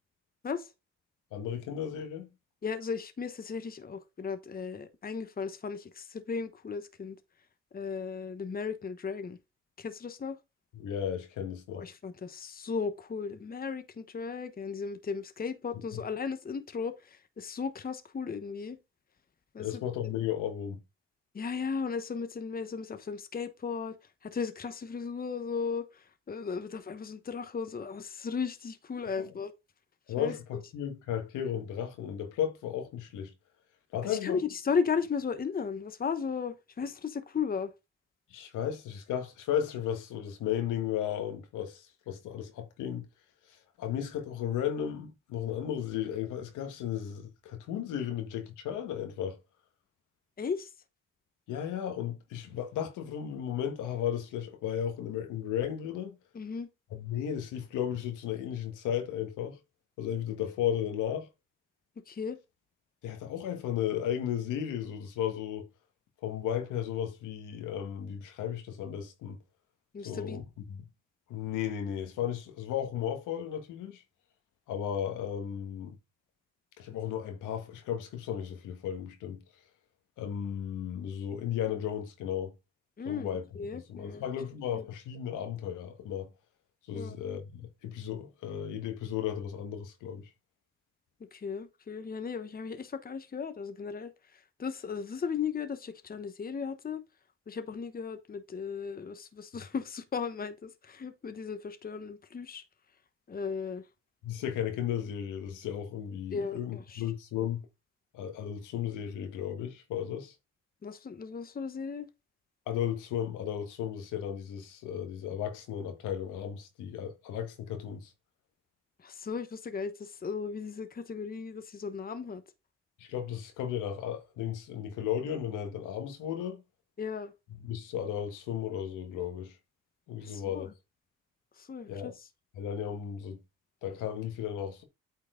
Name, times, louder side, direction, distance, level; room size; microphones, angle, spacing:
voice 1, 1.3-2.3 10.7-11.9 15.9-16.0 19.6-20.8 29.2-29.3 30.1-33.3 33.9-34.4 38.3-43.1 43.5-49.4 51.5-56.2 56.9-59.6 60.0-61.3 63.0-65.7 66.2-69.4 70.1-70.4 70.7-70.9 71.3-74.0 74.7-76.0 76.8-79.4 80.2-82.5 83.0-83.4 83.9-86.3 86.9-90.3 104.2-107.7 108.1-110.4 112.7-118.1 123.0-126.6 127.5-129.6 130.1-130.7 131.9-132.1 132.6-133.4 133.8-134.8, left 9 dB, 90° left, 1.7 m, -34 dB
voice 2, 2.6-7.2 7.7-9.4 9.8-10.4 11.8-18.8 19.5-19.7 21.3-24.0 24.2-29.5 30.2-30.4 34.0-37.7 50.4-50.7 56.3-56.7 62.1-62.4 69.9-70.4 83.0-84.2 84.7-84.8 86.9-87.1 91.3-97.0 97.5-102.6 103.3-103.8 106.3-107.0 107.4-107.5 110.8-112.1 119.0-122.4 127.0-127.3 130.2-130.7 131.6-132.1, left 5 dB, 30° left, 1.0 m, -36 dB
8.6 x 4.3 x 3.8 m
cardioid pair, 90°, 30 cm